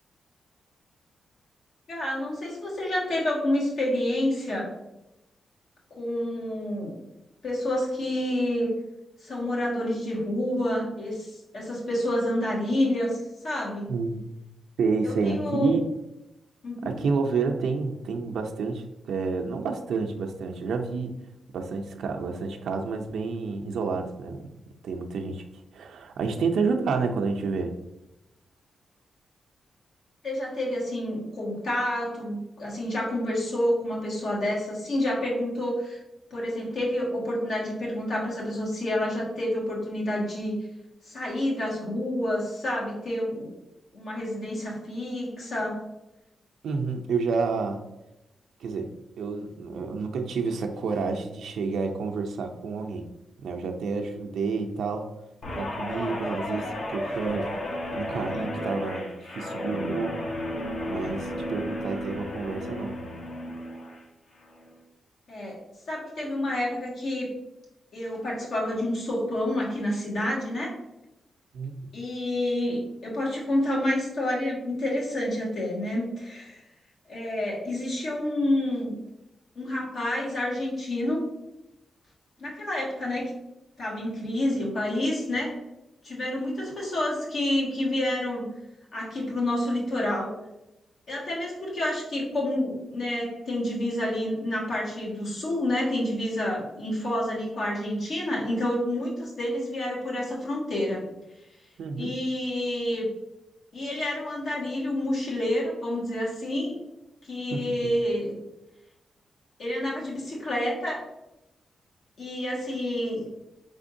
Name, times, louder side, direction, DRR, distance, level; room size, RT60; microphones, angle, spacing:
voice 1, 1.9-4.7 5.9-6.9 7.4-8.7 9.2-13.9 15.0-15.7 16.6-16.9 30.2-36.0 36.3-40.6 41.0-43.5 43.9-45.8 65.3-67.3 67.9-70.7 71.9-76.6 77.1-78.9 79.5-81.3 82.4-83.3 83.8-85.6 86.0-88.4 88.9-90.3 91.1-101.1 102.0-103.1 103.7-106.7 107.2-108.3 109.6-111.0 112.2-113.3, left 1 dB, 65° left, -4 dB, 1.5 m, -29 dB
voice 2, 13.9-14.4 14.8-15.8 16.8-21.1 21.5-24.5 24.8-25.4 25.7-27.7 46.6-47.8 48.6-48.9 49.2-53.0 53.4-55.1 55.5-57.5 57.9-60.2 60.9-62.9 71.5-71.7 101.8-102.1 107.5-107.7, right 4 dB, 85° right, 4 dB, 0.4 m, -29 dB
Guitar, 55.4-64.0 64.4-64.7, left 1 dB, 45° left, 0.8 m, -33 dB
5.0 x 3.5 x 2.6 m, 0.91 s
cardioid pair, 115°, 0 cm